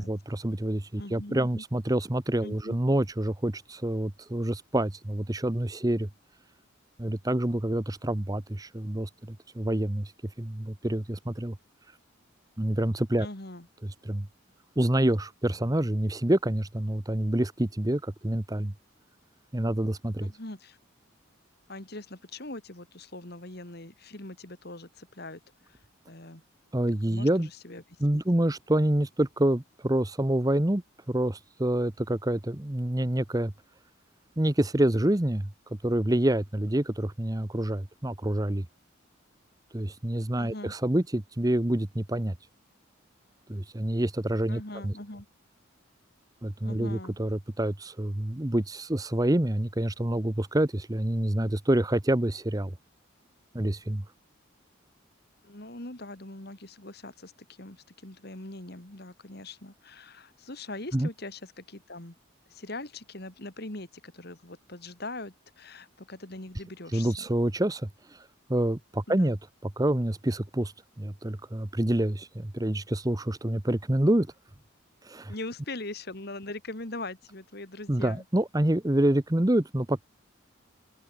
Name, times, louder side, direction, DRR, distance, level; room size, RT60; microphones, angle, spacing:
voice 1, 0.0-6.1 7.0-10.1 10.4-11.6 12.6-13.3 14.0-14.3 14.8-18.7 19.5-20.3 26.7-27.5 28.0-30.8 31.1-33.5 34.4-35.5 35.8-38.7 39.7-42.4 43.5-44.9 46.4-52.7 53.5-54.0 60.9-61.1 66.9-68.2 68.5-69.4 69.8-70.7 71.0-74.3 75.0-75.3 77.9-80.0, right 1 dB, 15° right, 0.9 m, -27 dB
voice 2, 1.0-1.6 2.4-2.8 13.2-13.7 20.2-20.8 21.7-25.8 26.1-26.4 27.0-27.8 28.1-28.2 40.4-40.7 44.5-45.3 46.6-47.2 55.4-57.3 57.6-62.2 62.5-67.3 69.1-69.4 75.3-78.2, left 2 dB, 50° left, 2.9 m, -41 dB
open air
head